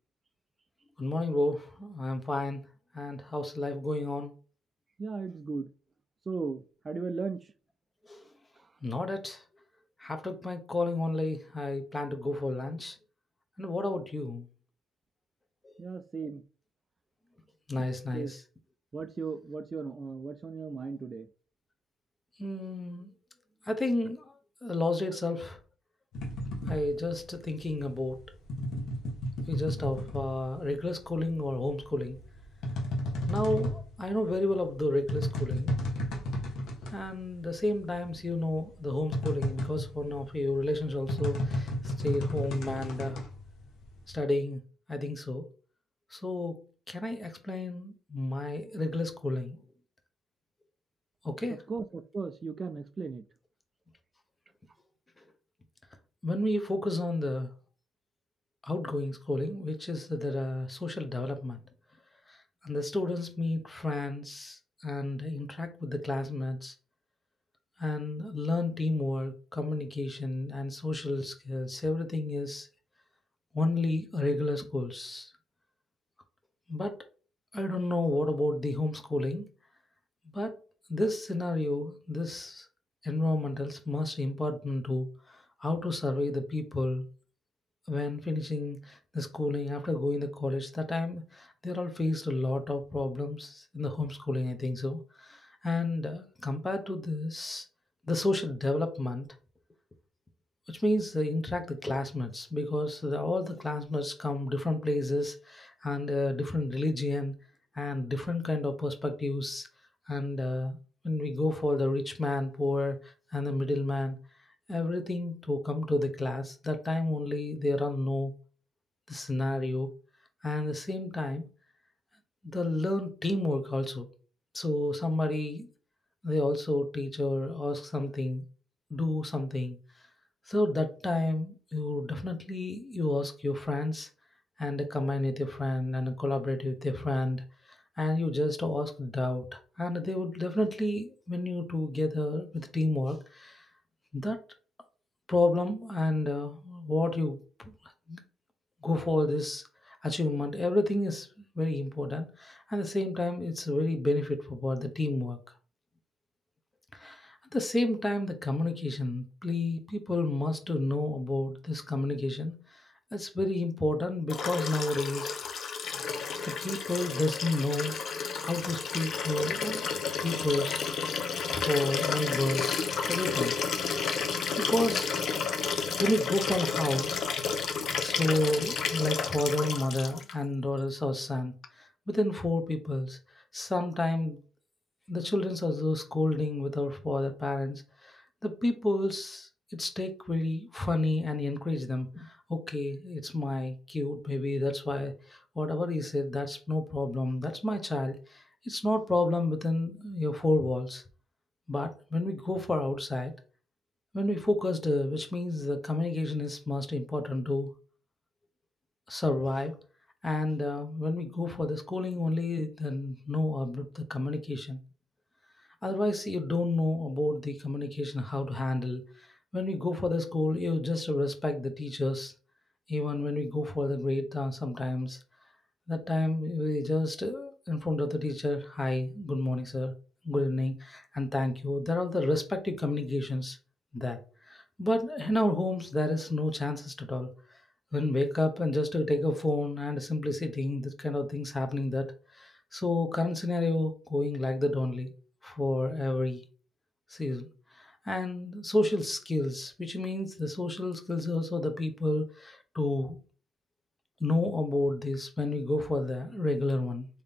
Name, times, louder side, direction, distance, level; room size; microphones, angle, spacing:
voice 1, 1.0-2.6 2.9-4.3 8.1-8.2 8.8-9.4 10.0-13.0 13.6-14.5 15.6-15.7 17.7-18.4 22.4-23.1 23.7-24.3 24.6-25.6 26.7-28.2 29.5-32.2 33.3-35.8 36.9-43.2 44.1-44.6 44.9-45.5 46.1-49.6 51.2-51.6 56.2-57.5 58.6-61.6 62.3-62.4 62.6-66.7 67.8-72.7 73.5-75.3 76.7-77.0 77.5-79.5 80.3-80.5 80.9-82.7 83.0-87.0 87.9-97.6 98.1-99.3 100.7-107.3 107.7-109.7 110.1-110.8 111.0-113.0 113.3-114.2 114.7-118.3 119.1-119.9 120.4-121.5 122.4-124.1 124.5-125.7 126.2-128.4 128.9-129.8 130.5-134.1 134.6-137.4 138.0-143.6 144.1-144.4 145.3-147.7 148.1-148.2 148.8-151.3 151.5-155.4 156.9-162.6 163.1-165.4 166.4-167.9 168.4-169.9 170.2-171.1 171.5-173.5 174.6-175.2 175.6-175.7 176.0-177.2 178.0-183.2 183.5-184.4 185.1-201.0 201.7-203.3 204.1-207.7 209.1-209.8 210.2-214.8 215.8-219.0 219.5-222.3 222.9-225.2 225.9-229.9 230.2-233.6 233.9-234.2 234.5-237.3 237.9-242.1 242.3-245.1 245.4-246.4 247.1-247.5 247.8-253.2 254.2-257.1, left 2 dB, 20° left, 0.8 m, -31 dB
voice 2, 5.0-5.7 6.3-7.4 15.8-16.4 18.1-18.3 18.9-21.3 51.7-53.2, right 4 dB, 30° right, 0.3 m, -36 dB
sound 1, 26.1-30.9 31.2-37.1 37.3-37.4 37.7-44.2, left 1 dB, 80° left, 1.0 m, -33 dB
Liquid, 164.3-180.3 181.6-181.7, left 6 dB, 60° left, 0.6 m, -32 dB
3.7 x 2.8 x 3.4 m
cardioid pair, 105°, 0 cm